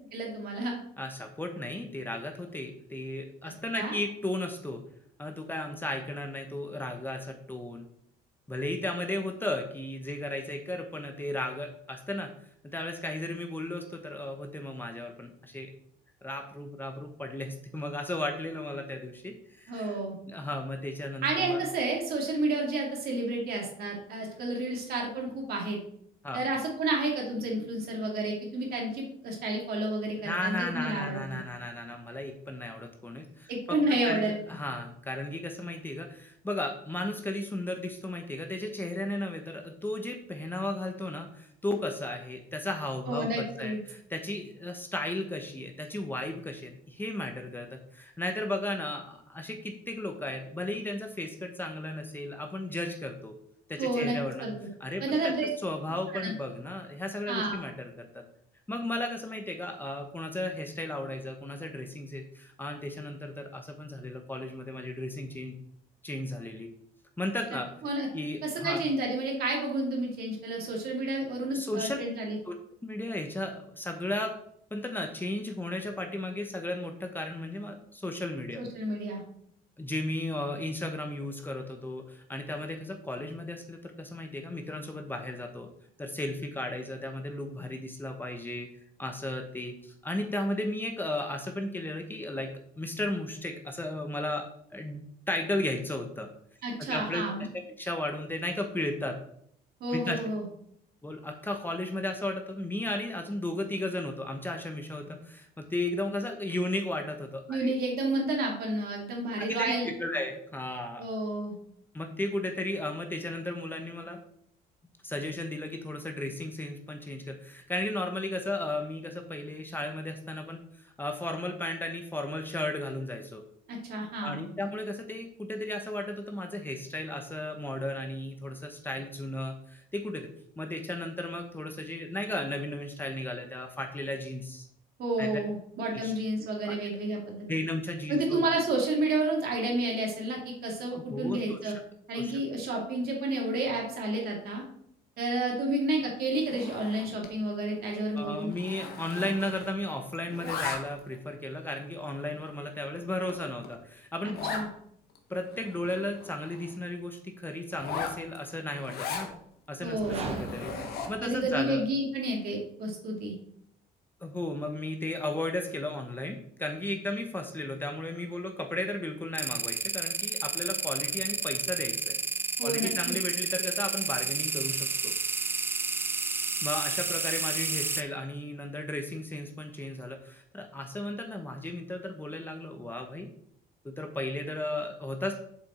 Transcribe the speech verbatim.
केलं तुम्हाला? अ, सपोर्ट नाही, ते रागात होते. ते असतं ना, अच्छा. की एक टोन असतो. अ, "तू काय आमचं ऐकणार नाही." तो रागाचा टोन. भलेही त्यामध्ये होतं, की जे करायचंय कर, पण ते राग असतं ना, त्यावेळेस काही जरी मी बोललो असतो, तर अ, होते मग माझ्यावर पण असे राप-रूप, राप-रूप पडले असते. मग असं वाटलेलं मला त्या दिवशी. हो. हां, मग आणि त्याच्यानंतर आता मग कसं आहे, सोशल मीडियावर जे आता सेलिब्रिटी असतात, आजकाल रील स्टार पण खूप आहेत. तर हां. असं कोण आहे का तुमचं इन्फ्लुएन्सर वगैरे, की तुम्ही त्यांची स्टाईल फॉलो वगैरे ना, करता आणि ना, ते ना, तुम्हाला ना, ना, ना, आवडतं? ना, ना, ना, ना. मला एक पण नाही आवडत कोणीच. एक पण फक्त नाही कारण की आवडत. हां, कारण की कसं माहिती आहे का, बघा माणूस कधी सुंदर दिसतो माहिती आहे का, त्याच्या चेहऱ्याने नव्हे, तर तो जे पेहनावा घालतो ना, तो कसा आहे, त्याचा हो, हावभाव कसा आहे, नक्कीच. त्याची अ, स्टाईल कशी आहे, त्याची वाइब कशी आहे, हे मॅटर करतं. नाहीतर बघा ना, असे कित्येक लोकं आहेत, भलेही त्यांचा फेस कट चांगला नसेल, आपण जज करतो त्याच्या हो, नक्कीच चेहऱ्यावरनं. करतो. अरे, पण पण त्याचा त्याचा ड्रेस स्वभाव पण बघ ना, ह्या सगळ्या गोष्टी हां. मॅटर करतात. मग मला कसं माहिती आहे का, अ, कुणाचा हेअरस्टाईल आवडायचा, कुणाचा ड्रेसिंग सेन्स आणि त्याच्यानंतर तर असं पण झालेलं कॉलेजमध्ये माझी ड्रेसिंग चेंज चेंज झालेली. म्हणतात अच्छा, ना, कोण की कसं काय हां, चेंज झाली? म्हणजे काय बघून तुम्ही चेंज केलं? सोशल मीडियावरूनच अ, सोशल चेंज झाली? सोशल मीडिया ह्याच्या सगळ्या म्हणतात ना, चेंज होण्याच्या पाठीमागे सगळ्यात मोठं कारण म्हणजे सोशल मीडिया. Social media. जे मी अ, Instagram यूज करत होतो आणि त्यामध्ये कसं कॉलेजमध्ये असलं तर कसं माहिती आहे का, मित्रांसोबत बाहेर जातो, तर सेल्फी काढायचं, त्यामध्ये लूक भारी दिसला पाहिजे, असं ते. आणि त्यामध्ये मी एक अ, असं पण केलेलं की लाइक मिस्टर मुस्टेक असं मला टायटल घ्यायचं होतं. तर ते अच्छा, आपल्या हां. घशापेक्षा वाढवून ते नाही का पिळतात. हो, मी हो, तसे हो. बोल अख्ख्या कॉलेजमध्ये असं वाटत होतं मी आणि अजून दोघं तिघं जण होतो. आमच्या अशा मिशा होत्या. मग ते एकदम कसं युनिक वाटत होतं. अरे, युनिक एकदम म्हणतो ना आपण अ, एकदम भारी काहीतरी रॉयल. वेगळं आहे. हां. हो. मग ते कुठेतरी अ, मग त्याच्यानंतर मुलांनी मला सजेशन दिलं, की थोडंसं ड्रेसिंग सेन्स पण चेंज कर. कारण की नॉर्मली कसं अ, मी कसं पहिले शाळेमध्ये असताना पण फॉर्मल पॅन्ट आणि फॉर्मल शर्ट घालून जायचो. अच्छा, हां. आणि त्यामुळे कसं ते कुठेतरी असं वाटत होतं माझं हेअरस्टाईल असं मॉडर्न आणि थोडंसं स्टाईल जुनं, ते कुठेतरी. मग त्याच्यानंतर मग थोडंसं जे नाही का नवीन-नवीन स्टाईल निघाल्या त्या फाटलेल्या जीन्स, हो, नाहीतर हो. बॉटम जीन्स वगैरे वेगवेगळ्या पद्धती. डेनिमच्या मग ती जीन्स वगैरे. तुम्हाला सोशल मीडियावरूनच आयडिया मिळाली असेल ना, की कसं कुठून हो, घ्यायचं? सोशल कारण सोशल की शॉपिंगचे पण एवढे ॲप्स आलेत आता. तर अ, तुम्ही नाही का केली का तशी ऑनलाईन शॉपिंग वगैरे त्याच्यावरून अ, बघून? मी ऑनलाईन न करता मी ऑफलाईनमध्ये जायला प्रिफर केलं. कारण की ऑनलाईनवर मला त्यावेळेस भरोसा नव्हता. आपण अच्छा. प्रत्येक डोळ्याला चांगली दिसणारी गोष्ट ती खरी चांगली असेल असं नाही वाटत ना. असं हो. नसतं कुठेतरी. मग तसंच कधी-कधी झालं. वेगळी पण येते वस्तू ती. हो, मग मी ते अव्हॉइडच केलं ऑनलाईन. कारण की एकदा मी फसलेलो. त्यामुळे मी बोललो कपडे तर बिलकुल नाही मागवायचे. कारण की आपल्याला क्वालिटी आणि पैसा द्यायचा आहे. हो, क्वालिटी चांगली नक्कीच. भेटली तर कसं आपण बार्गेनिंग करू शकतो. मग अशा प्रकारे माझी हेअरस्टाईल आणि नंतर ड्रेसिंग सेन्स पण चेंज झालं. तर असं म्हणतात ना, माझे मित्र तर बोलायला लागलं, "वाह भाई! तू तर पहिले तर अ, होताच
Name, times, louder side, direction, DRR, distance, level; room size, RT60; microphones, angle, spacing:
voice 1, 0.1-0.7 3.4-4.0 19.7-20.2 21.2-25.8 26.3-31.4 33.5-34.4 43.1-43.8 53.8-54.5 55.0-55.5 56.1-56.3 57.3-57.6 67.8-68.1 68.4-72.4 78.6-79.2 96.6-97.5 99.8-100.4 107.5-109.9 111.0-111.5 123.7-124.4 135.0-137.5 138.1-141.7 142.1-144.6 145.2-148.5 154.5-154.7 159.8-160.3 161.2-163.4 172.6-173.2, right 2 dB, 65° right, 0 dB, 2.4 m, -30 dB
voice 2, 1.0-4.8 5.2-7.9 8.5-12.3 12.6-15.7 16.2-20.0 20.3-21.6 26.2-26.4 30.2-33.8 34.0-53.3 53.7-54.5 54.8-55.3 55.6-58.2 58.7-65.6 66.0-66.7 67.2-67.7 68.1-68.8 71.5-72.0 72.5-72.6 72.8-74.3 74.7-78.6 79.8-85.7 86.0-88.7 89.0-92.5 92.8-96.3 96.8-97.2 97.8-99.2 99.9-100.2 101.0-107.7 109.4-111.0 111.9-114.2 115.0-123.4 124.2-130.3 130.6-134.7 135.2-135.3 135.9-136.1 136.6-136.8 137.5-138.4 140.9-141.6 142.1-142.4 148.1-154.6 155.3-159.3 159.7-161.8 164.2-172.2 172.6-175.2 176.6-183.3 183.8-185.3, left 1 dB, 10° left, 4 dB, 0.9 m, -35 dB
Zipper (clothing), 146.4-147.4 147.7-147.9 148.2-149.9 150.1-151.2 151.8-151.9 152.5-152.6 153.0-153.1 153.3-153.4 153.6-153.7 154.3-154.7 155.1-155.2 155.4-156.7 157.7-159.3 159.9-161.3, left 6 dB, 65° left, 1.2 m, -38 dB
sound 1, 159.9-162.0, right 4 dB, 35° right, 0.9 m, -40 dB
sound 2, 169.3-178.0, right 4 dB, 15° right, 0.3 m, -30 dB
7.1 x 5.2 x 4.3 m, 0.68 s
cardioid pair, 110°, 17 cm